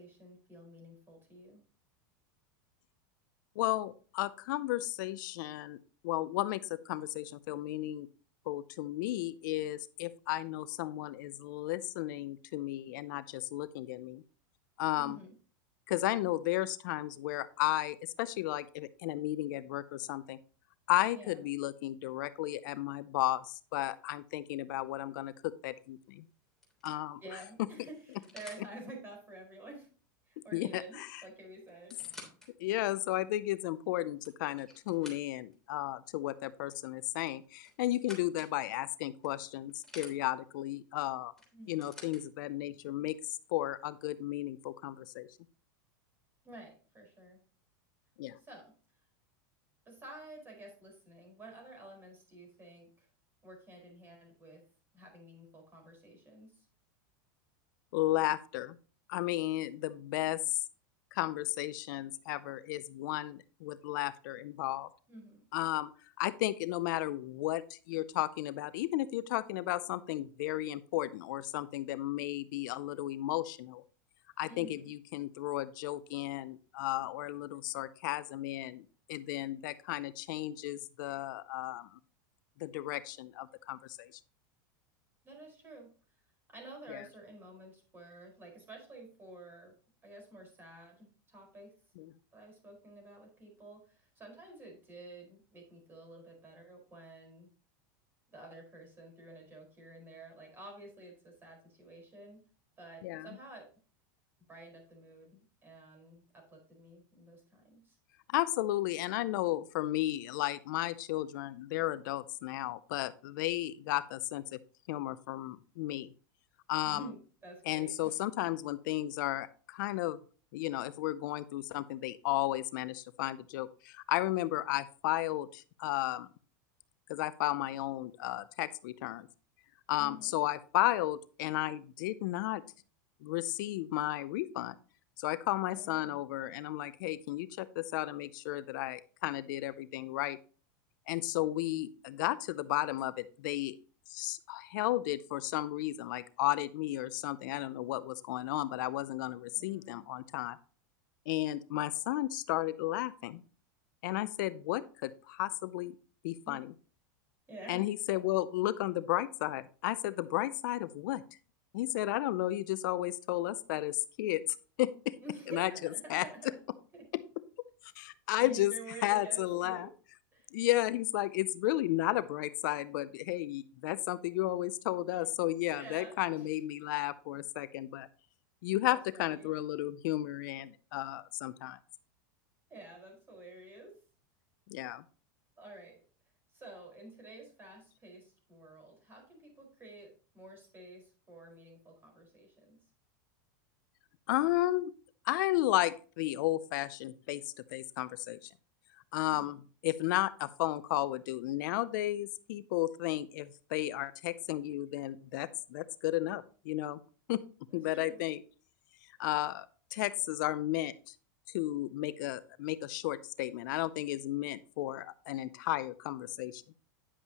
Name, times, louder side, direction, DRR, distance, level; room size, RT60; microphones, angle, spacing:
voice 1, 0.0-1.6 15.0-15.3 21.1-21.4 27.2-29.9 30.3-31.9 41.5-41.9 46.4-47.4 48.4-48.7 49.8-53.1 53.4-54.6 54.9-56.7 65.1-65.5 74.5-74.8 85.2-85.9 86.5-89.7 90.0-91.7 92.3-97.5 98.3-102.4 102.8-103.7 104.5-108.0 116.8-118.2 130.0-130.3 135.7-136.2 149.5-150.1 156.4-156.6 157.5-157.8 165.2-166.4 166.9-167.0 168.4-169.9 170.3-170.5 175.1-175.2 175.7-176.6 178.9-179.5 182.7-183.9 185.6-186.0 186.5-192.8 199.3-199.5 207.7-208.2, right 2 dB, 20° right, 2 dB, 4.8 m, -50 dB
voice 2, 3.6-5.8 6.0-8.1 8.5-14.2 14.8-15.2 15.9-20.4 20.9-26.2 26.8-27.2 30.5-31.2 32.6-41.3 41.7-45.3 48.2-48.4 57.9-58.8 59.1-60.6 61.1-64.9 65.5-65.9 66.2-73.8 74.4-78.8 79.1-82.0 82.6-84.1 86.9-87.0 92.0-92.1 103.0-103.3 108.3-114.6 114.9-116.1 116.7-117.1 117.7-120.2 120.5-126.3 127.1-129.3 129.9-132.6 133.2-134.7 135.2-140.4 141.1-143.7 144.1-150.6 151.3-153.4 154.0-156.0 156.2-156.7 157.7-161.2 161.7-164.4 164.8-165.1 165.5-165.7 166.1-166.2 167.8-168.7 169.0-169.9 170.5-178.1 178.6-181.8 184.7-185.0 194.3-194.9 195.3-197.4 197.7-198.5 199.1-207.0 207.3-207.4 207.7-208.4 209.2-209.7 209.9-211.1 211.5-216.6, left 16 dB, 70° left, 15 dB, 0.5 m, -33 dB
sound 1, 25.7-26.0 26.6-28.7 30.7-30.8 31.1-31.2 31.7-32.5 33.1-33.2 33.9-35.5 37.2-38.5 39.2-40.2 41.4-42.2 43.2-43.3, left 2 dB, 5° left, 3.2 m, -52 dB
9.8 x 7.2 x 2.9 m, 0.38 s
supercardioid pair, 125°, 11 cm